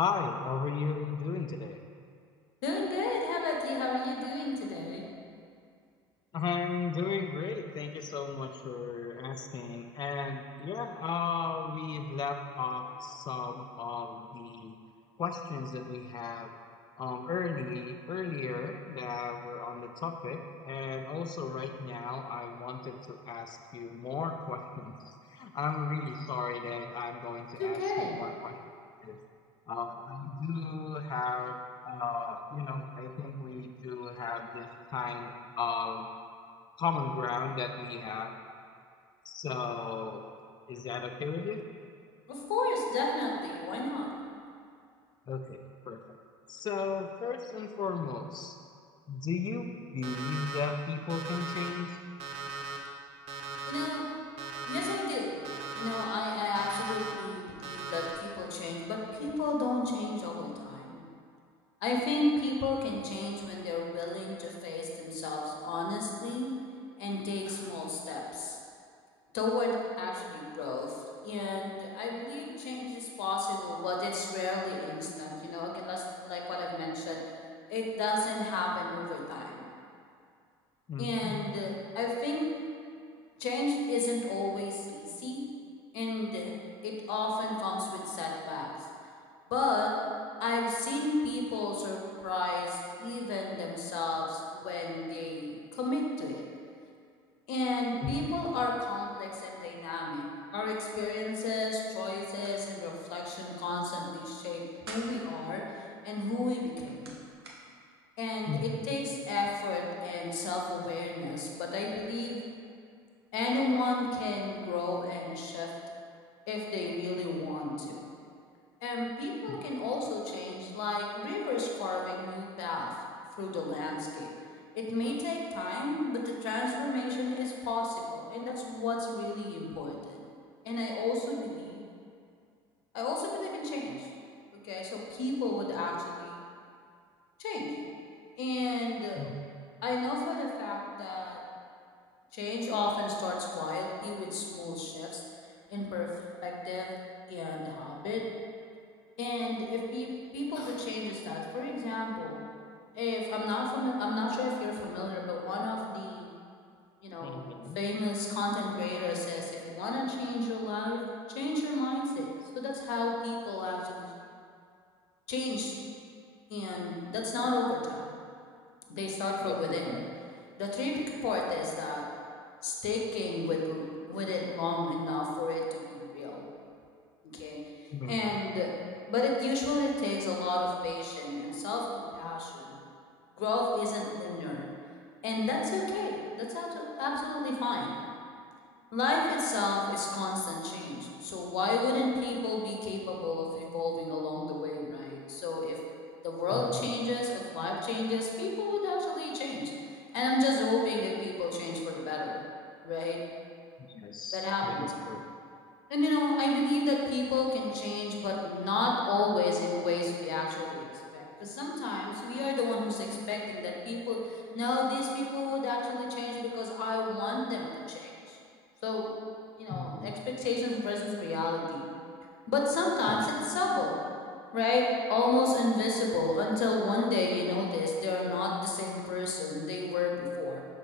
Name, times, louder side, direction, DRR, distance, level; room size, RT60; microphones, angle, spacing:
voice 1, 0.0-1.8 6.3-14.7 15.2-16.5 17.0-28.6 29.0-29.2 29.7-36.1 36.8-38.3 39.2-40.2 40.7-41.6 45.3-46.0 46.5-48.5 49.1-51.9 80.9-81.5 98.0-98.3 108.5-108.9 119.5-119.6 139.2-139.3 157.2-157.8 169.4-169.6 169.9-170.0 177.9-178.4 196.5-196.9 203.9-205.2 219.7-220.2 223.1-223.3, left 5 dB, 35° left, 6 dB, 0.6 m, -36 dB
voice 2, 2.6-5.1 27.6-28.2 42.3-44.1 53.7-54.1 54.7-55.4 55.7-61.1 61.8-66.5 67.0-68.6 69.3-77.3 77.7-79.7 81.0-82.5 83.4-85.5 85.9-86.5 86.8-88.7 89.5-90.0 90.4-96.4 97.5-107.1 108.2-112.5 113.3-115.7 116.5-118.1 118.8-122.9 123.4-124.3 124.7-130.2 130.6-131.9 132.9-134.1 134.5-136.4 137.4-137.8 138.4-139.2 139.8-141.4 142.3-145.2 145.7-146.9 147.3-148.3 149.2-152.4 152.9-156.3 157.0-157.5 157.7-161.0 161.3-164.1 165.3-165.8 166.5-168.1 168.9-170.0 170.6-172.1 172.6-176.5 177.2-177.7 178.1-178.8 179.0-182.7 183.4-184.7 185.2-188.0 188.9-195.8 196.2-202.4 202.8-203.2 204.3-204.9 205.9-218.4 218.8-219.1 219.6-221.8 222.5-224.0 224.5-230.6, left 3 dB, 65° left, 1 dB, 1.0 m, -32 dB
Alarm, 50.0-50.6 51.1-51.7 52.2-52.8 53.3-53.9 54.4-54.9 55.4-56.0 56.5-57.1 57.6-58.1, right 4 dB, 50° right, 0.9 m, -38 dB
sound 1, 102.1-102.6 102.9-103.0 104.5-105.3 106.4-107.6, right 2 dB, 90° right, 0.8 m, -47 dB
6.1 x 4.1 x 4.9 m, 2.3 s
hypercardioid pair, 70°, 13 cm